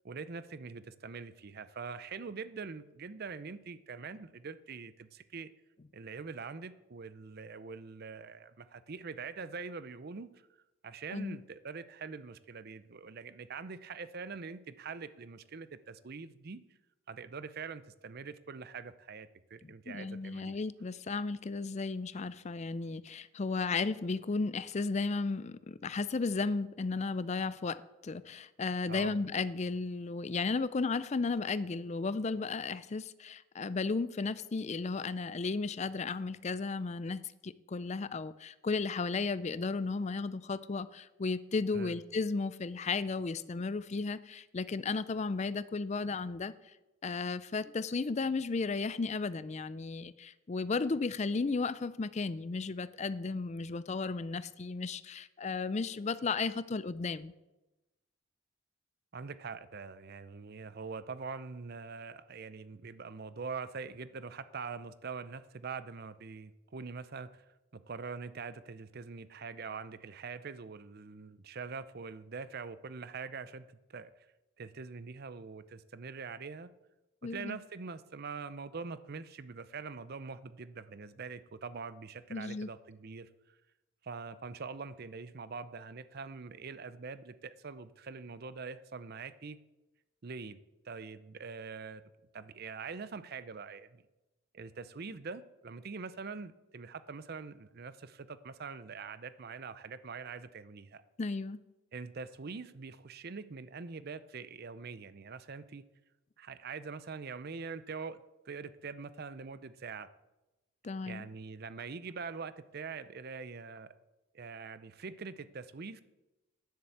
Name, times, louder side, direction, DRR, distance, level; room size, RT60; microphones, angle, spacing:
voice 1, 0.0-5.5 5.9-10.3 10.8-16.6 17.1-20.6 28.9-29.1 41.7-42.0 59.1-74.1 74.6-76.7 77.2-83.3 84.0-89.6 90.2-90.6 90.8-92.0 92.3-94.0 94.5-101.0 101.9-105.8 106.4-108.2 108.5-110.1 111.1-113.9 114.3-116.0, right 5 dB, 50° right, 14 dB, 0.6 m, -44 dB
voice 2, 19.6-46.5 47.0-57.3 77.2-77.6 82.3-82.7 101.2-101.6 110.8-111.3, left 4 dB, 35° left, 16 dB, 0.4 m, -34 dB
10.5 x 7.0 x 7.9 m, 1.0 s
head